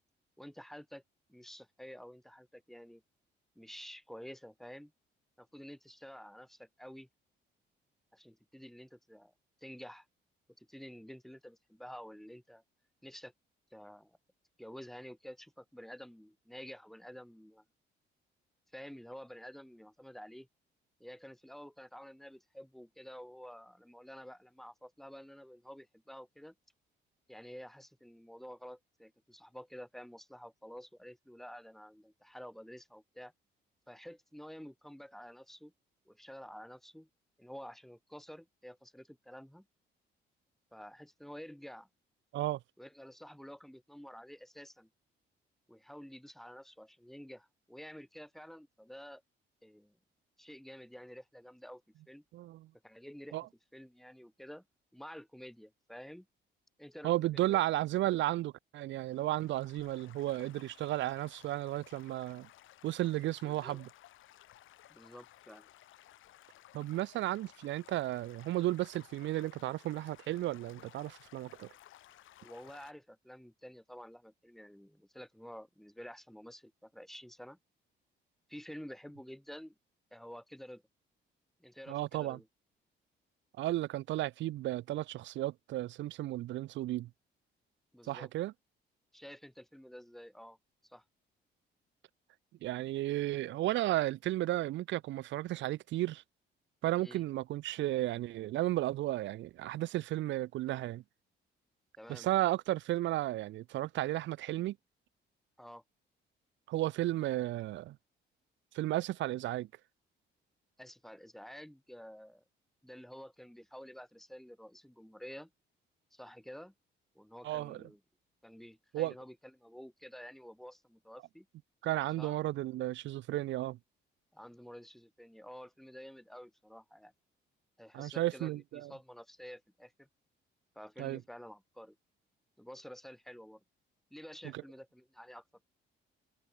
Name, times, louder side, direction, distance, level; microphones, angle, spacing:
voice 1, 0.4-1.0 1.3-3.0 3.6-4.9 5.4-7.1 8.1-9.3 9.6-10.1 10.6-12.6 13.0-13.3 13.7-14.2 14.6-17.6 18.7-20.5 21.0-26.5 27.3-33.3 33.9-35.7 36.1-37.1 37.4-39.7 40.7-41.9 42.8-44.9 45.7-49.2 49.6-50.0 50.4-51.8 52.1-52.2 52.8-53.4 53.7-54.6 54.9-56.3 56.8-57.6 63.5-63.8 64.9-65.7 72.4-77.6 78.5-79.7 80.1-80.8 81.6-82.5 87.9-88.3 89.1-90.6 90.8-91.0 97.0-97.3 102.0-102.3 105.6-105.8 110.8-112.4 112.8-115.5 116.1-116.7 117.1-118.0 118.4-121.5 122.2-122.4 124.3-127.1 127.8-130.1 130.8-132.0 132.6-133.6 134.1-135.4, equal, ahead, 2.4 m, -50 dB
voice 2, 52.3-52.7 53.3-53.5 57.0-62.5 62.8-63.9 66.7-71.7 81.9-82.4 83.6-87.1 88.1-88.5 92.6-96.2 96.8-101.0 102.1-104.8 106.7-108.0 108.7-109.7 117.4-117.8 118.9-119.1 121.8-123.8 127.9-128.9 131.0-131.2 134.5-134.6, right 15 dB, 70° right, 0.4 m, -34 dB
Stream / Gurgling / Trickle dribble, 59.1-72.9, left 13 dB, 80° left, 5.0 m, -58 dB
cardioid pair, 90°, 20 cm